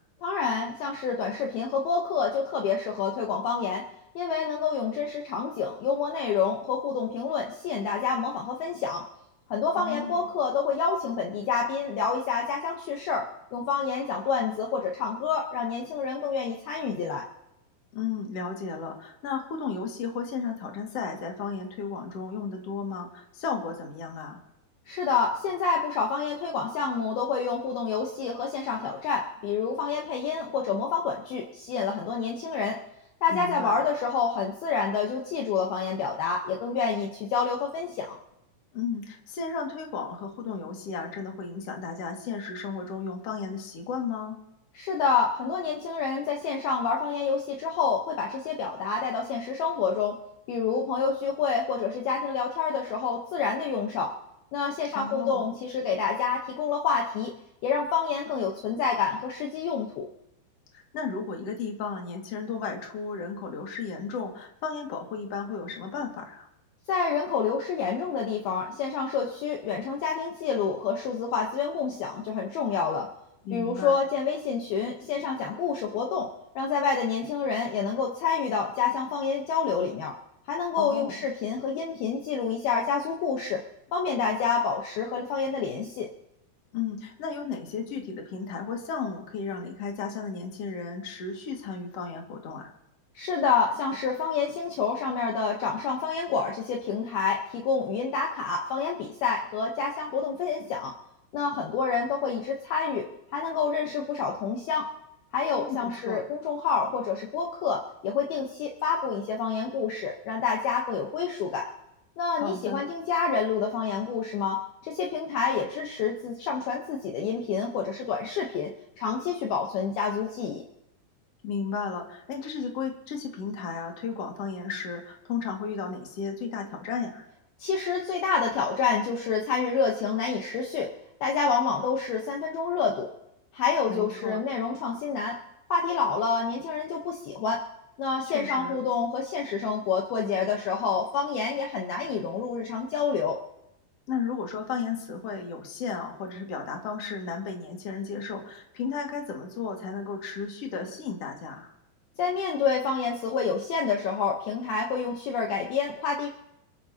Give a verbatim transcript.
当然，像是短视频和播客就特别适合推广方言，因为能够用真实场景、幽默内容和互动评论吸引大家模仿和分享。很多方言播哦，客都会邀请本地嘉宾聊一下家乡趣事儿，用方言讲段子或者唱歌，让年轻人更愿意参与进来。嗯，了解了。那互动游戏或线上挑战赛在方言推广中用的多吗？效果怎么样啊？是的，现在不少方言推广项目都会用互动游戏和线上挑战，比如方言配音或者模仿短剧，吸引了很多年轻人。大家在玩儿明白。的时候很自然的就记住了方言表达，也更愿意去交流和分享。嗯，线上推广和互动游戏啊，真的会影响大家现实生活中用方言的习惯吗？是的，很多年轻人在线上玩方言游戏之后，会把这些表达带到现实生活中，比如朋友聚会或者是家庭聊天的时候，自然的用上。那线上互动哦，其实给大家提供了话题，也让方言更有存在感和实际用途。那如果一个地方啊年轻人都外出，人口流失严重，方言保护一般会有什么办法啊？在人口流失严重的地方，线上社区、远程家庭记录和数字化资源共享就很重要了。比如明白。说建微信群、线上讲故事活动，让在外的年轻人也能够参与到家乡方言交流里面儿，还能够用哦，视频和音频记录一下家族故事，方便大家保持和方言的联系。嗯，那有哪些具体的平台或项目可以让离开家乡的年轻人持续参与方言活动啊？是的，像是方言星球上面的掌上方言馆这些平台，提供语音打卡、方言比赛和家乡活动分享。那很多人都会一直参与，还能够认识不少同乡。还有真不像是错。公众号或者是播客，也会定期发布一些方言故事，让大家更有归属感。那你喜欢好的。听家人录的方言故事吗？这些平台也支持自上传自己的音频或者是短视频，长期去保存家族记忆。明白了。哎，这些规这些平台啊，推广方言时，通常会遇到哪些最大挑战呀？其实最大的挑战就是参与热情难以持续，大家往往都是三分钟热度。还有就是没错。内容创新难，话题老了，年轻人就不喜欢。那线上互确实。动和现实生活脱节的时候，方言也很难以融入日常交流。那如果说方言词汇有限啊，或者是表达方式难被年轻人接受，平台该怎么做才能够持续的吸引大家？在面对方言词汇有限的时候，平台会用趣味改编、跨地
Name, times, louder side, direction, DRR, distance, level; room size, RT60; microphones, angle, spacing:
voice 1, 0.2-3.9 4.2-9.0 9.5-13.3 13.5-17.2 24.9-32.8 33.2-38.2 44.7-50.2 50.5-54.1 54.5-57.3 57.6-60.1 66.9-73.1 73.5-76.3 76.6-80.2 80.5-83.6 83.9-86.1 93.2-100.9 101.3-103.1 103.3-104.9 105.3-111.7 112.2-118.7 119.0-120.6 127.6-130.9 131.2-133.1 133.5-135.4 135.7-137.6 138.0-143.4 152.2-156.3, left 6 dB, 70° left, 0 dB, 2.6 m, -28 dB
voice 2, 9.7-10.2 17.9-24.4 33.3-33.8 38.7-44.4 54.9-55.5 60.7-66.5 73.4-74.0 80.8-81.1 86.7-92.7 105.5-106.2 112.4-112.9 121.4-127.3 133.9-134.4 138.3-138.7 144.1-151.7, left 5 dB, 45° left, 1 dB, 2.4 m, -34 dB
27.5 x 13.0 x 2.9 m, 0.86 s
omnidirectional pair, 5.2 m